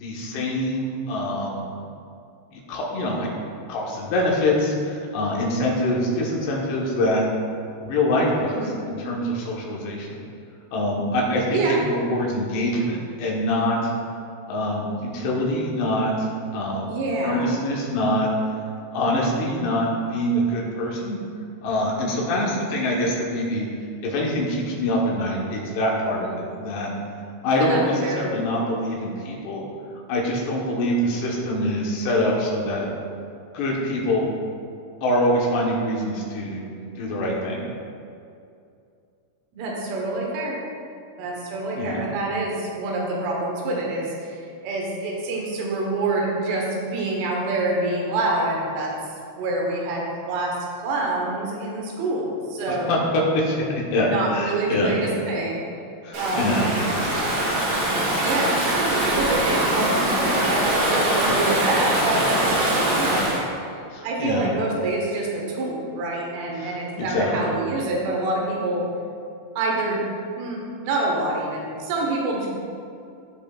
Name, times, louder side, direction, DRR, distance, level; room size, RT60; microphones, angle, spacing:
voice 1, 0.0-1.7 2.5-3.3 3.7-7.2 7.8-8.6 8.9-10.2 10.7-13.8 14.5-16.3 16.5-16.9 17.2-18.3 18.9-21.2 21.6-23.7 24.0-26.9 27.4-29.6 30.1-32.9 33.5-34.3 35.0-36.7 37.0-37.6 41.8-42.0 52.7-55.0 56.0-56.7 63.9-64.5 66.6-67.5, left 1 dB, 80° left, -3 dB, 3.2 m, -24 dB
voice 2, 16.8-17.5 27.6-28.3 39.5-40.6 41.2-48.9 49.4-50.5 50.8-53.0 54.1-55.6 56.2-56.7 58.2-63.5 64.0-68.8 69.6-70.0 70.4-72.5, right 2 dB, 80° right, -2 dB, 3.3 m, -26 dB
Stream / Ocean, 56.1-63.4, right 1 dB, 50° right, 2.4 m, -22 dB
15.0 x 5.1 x 2.4 m, 2.5 s
omnidirectional pair, 4.8 m